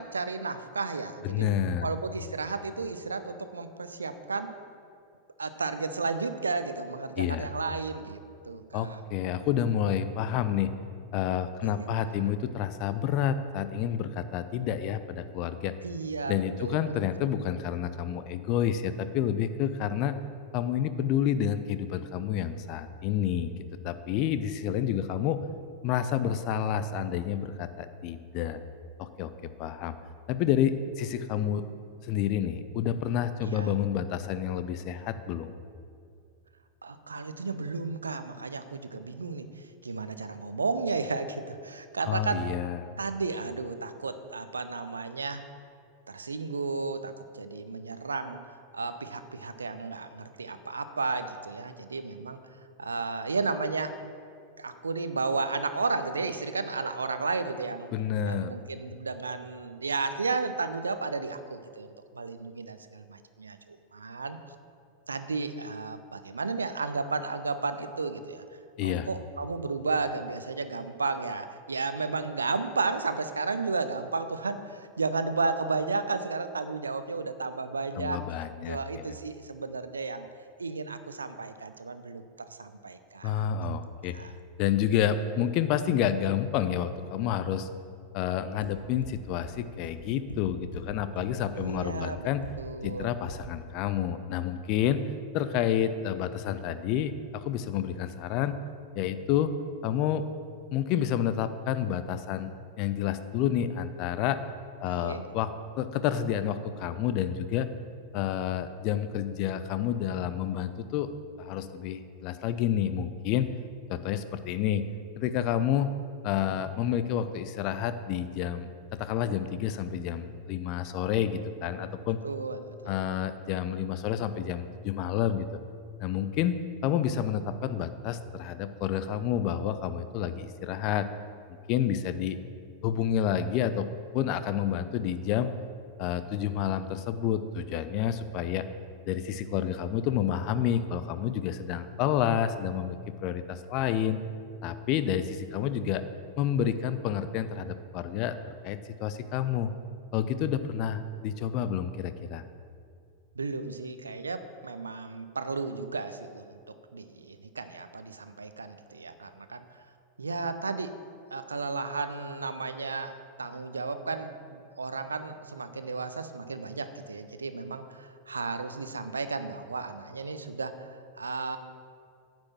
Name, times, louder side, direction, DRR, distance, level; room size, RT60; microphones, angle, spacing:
voice 1, 0.0-1.5 1.8-4.5 5.4-9.0 11.6-12.3 15.8-17.0 33.4-33.7 36.8-42.4 43.0-45.5 46.1-52.4 52.8-53.9 54.6-57.9 58.2-64.4 65.1-68.4 68.8-78.2 78.7-80.3 80.6-83.5 84.1-84.3 91.5-92.3 92.6-93.2 104.9-105.2 122.2-122.9 153.4-159.8 160.2-160.9 161.3-171.6, right 4 dB, 75° right, 11 dB, 0.6 m, -33 dB
voice 2, 1.2-1.9 7.2-7.5 8.7-10.7 11.1-15.7 16.3-20.2 20.5-23.5 23.8-25.4 25.8-28.6 29.0-29.3 29.6-29.9 30.3-31.6 32.0-35.5 42.1-42.8 57.9-58.5 68.8-69.1 77.9-79.1 83.2-84.1 84.6-87.7 88.1-92.4 92.8-95.0 95.3-98.6 99.0-99.5 99.8-100.2 100.7-104.4 104.8-105.5 105.8-107.7 108.1-111.1 111.4-113.5 113.9-114.9 115.2-115.9 116.2-118.7 119.0-122.2 122.9-125.5 126.0-131.1 131.7-132.4 132.8-133.9 134.1-135.5 136.0-138.6 139.1-143.0 143.2-144.2 144.6-146.0 146.4-148.3 148.6-149.7 150.1-152.4, left 9 dB, 40° left, 11 dB, 0.6 m, -29 dB
sound 1, 88.6-88.7 89.0-89.1 89.4-89.5 89.8-89.9 90.3-90.4 90.7-90.8 91.2-91.3 91.6-91.7 92.0-92.1 92.4-92.5 92.8-92.9 93.3-93.4, left 2 dB, 80° left, 1.3 m, -40 dB
9.7 x 6.2 x 7.2 m, 2.4 s
figure-of-eight pair, 90°, 0 cm